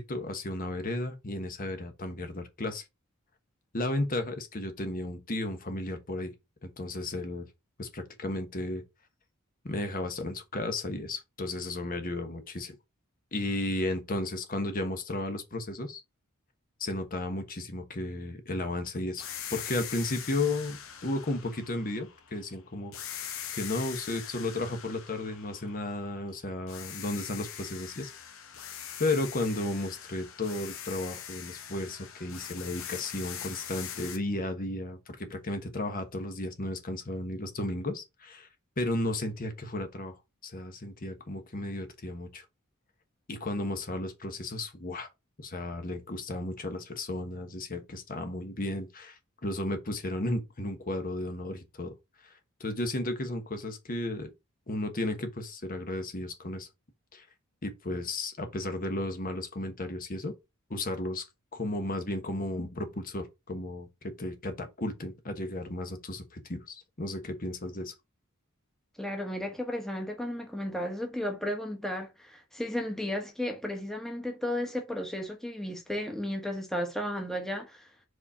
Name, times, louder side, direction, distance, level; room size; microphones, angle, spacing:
voice 1, 0.0-2.9 3.7-6.3 6.6-7.5 7.8-8.8 9.6-12.8 13.3-16.0 16.8-28.1 29.0-38.5 38.8-42.4 43.3-45.1 45.4-54.3 54.7-56.7 57.1-57.3 57.6-60.3 60.7-61.3 61.5-67.9, left 2 dB, 40° left, 1.1 m, -34 dB
sound 1, 19.2-22.5 22.9-26.3 26.7-34.2, left 9 dB, 65° left, 1.0 m, -42 dB
voice 2, 69.0-77.9, left 1 dB, ahead, 1.2 m, -34 dB
4.9 x 4.3 x 4.8 m
head